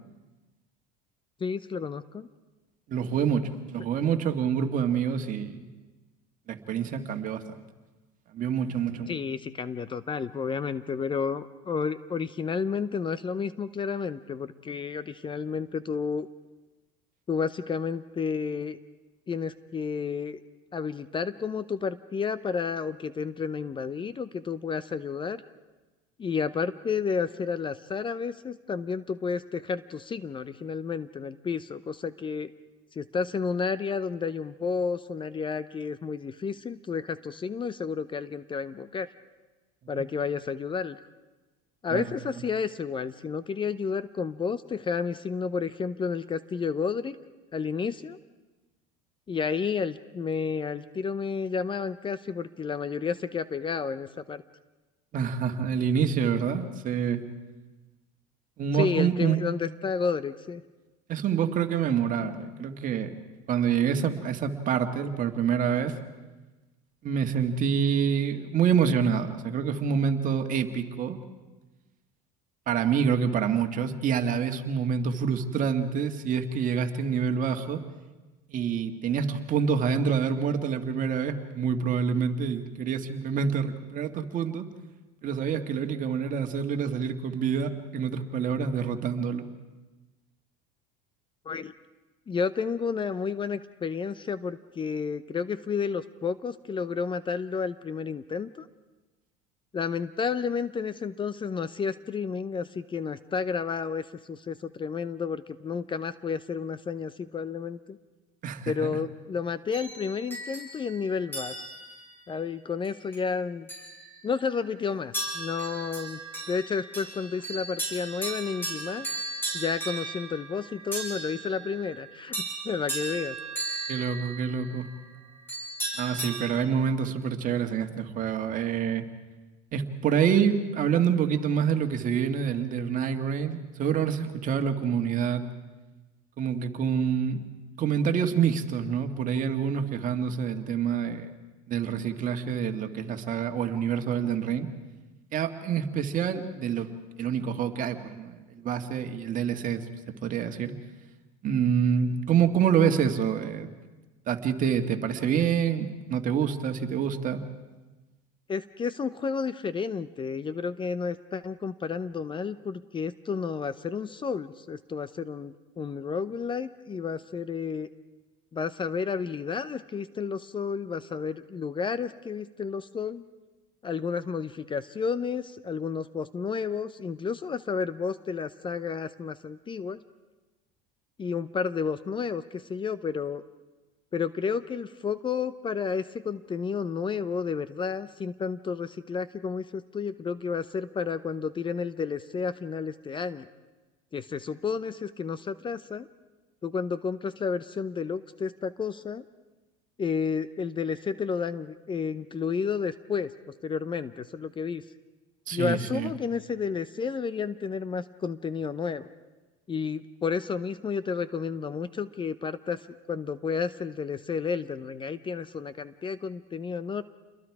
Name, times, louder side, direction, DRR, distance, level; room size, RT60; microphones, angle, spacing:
voice 1, 1.4-2.3 9.1-16.3 17.3-18.8 19.3-20.4 20.7-25.4 26.2-32.5 33.0-39.1 39.9-41.0 41.8-47.2 47.5-48.2 49.3-54.4 58.7-60.6 91.5-91.7 92.3-98.7 99.7-108.0 108.7-111.5 112.3-113.7 114.2-116.2 116.5-119.1 119.5-123.4 158.5-167.9 168.5-173.2 173.8-180.0 181.2-183.4 184.1-193.5 194.1-196.1 196.6-199.2 200.0-203.3 203.6-204.8 205.5-209.1 209.7-217.0, left 6 dB, 25° left, 15 dB, 0.7 m, -31 dB
voice 2, 2.9-5.6 6.5-7.4 8.3-9.1 41.9-42.0 55.1-57.2 58.6-59.4 61.1-63.2 63.5-66.0 67.0-71.2 72.7-77.8 78.5-84.7 85.2-89.5 108.4-109.0 123.9-124.9 126.0-129.0 129.7-135.4 136.4-137.4 137.8-141.3 141.7-144.7 145.3-146.9 147.2-149.8 150.2-150.7 151.4-153.7 154.3-157.4 205.5-206.1, right 7 dB, 45° right, 6 dB, 2.0 m, -27 dB
sound 1, 109.7-112.0 112.8-113.2 113.7-114.5 115.1-126.6, right 2 dB, 10° left, 7.1 m, -36 dB
28.5 x 22.0 x 4.8 m, 1.2 s
supercardioid pair, 100°, 19 cm